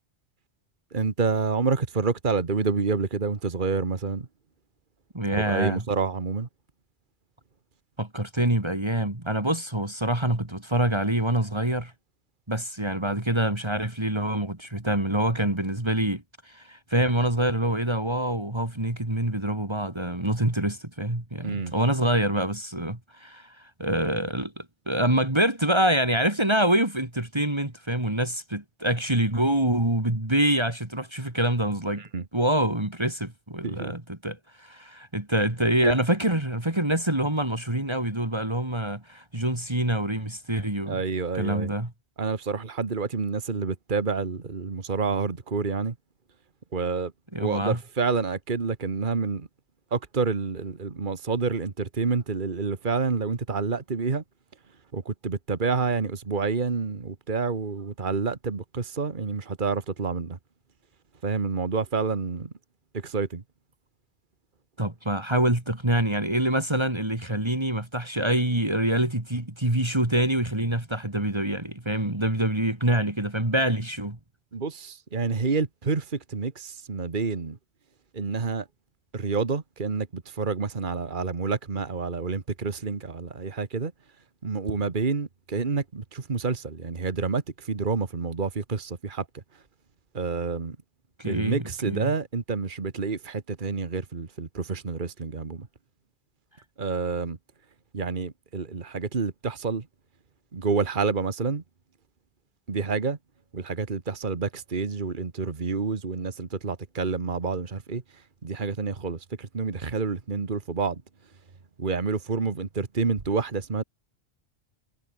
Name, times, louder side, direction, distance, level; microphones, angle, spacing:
voice 1, 0.9-4.3 5.3-6.5 21.4-21.7 32.0-32.3 33.6-33.9 40.8-41.7 42.2-46.0 46.7-47.1 47.4-49.5 49.9-54.2 54.9-60.4 61.2-62.5 62.9-63.4 74.5-77.6 78.1-78.7 79.1-83.9 84.4-89.4 90.1-90.8 91.2-95.7 96.8-97.4 97.9-99.9 100.5-101.6 102.7-103.2 103.5-108.0 108.4-111.0 111.8-113.8, right 4 dB, 50° right, 1.8 m, -28 dB
voice 2, 5.1-5.8 8.0-11.9 12.5-16.2 16.5-23.4 23.8-32.0 32.3-34.4 34.6-41.0 41.3-41.9 47.3-47.8 64.8-74.2 91.2-92.1, right 1 dB, 25° right, 2.7 m, -25 dB
omnidirectional pair, 1.1 m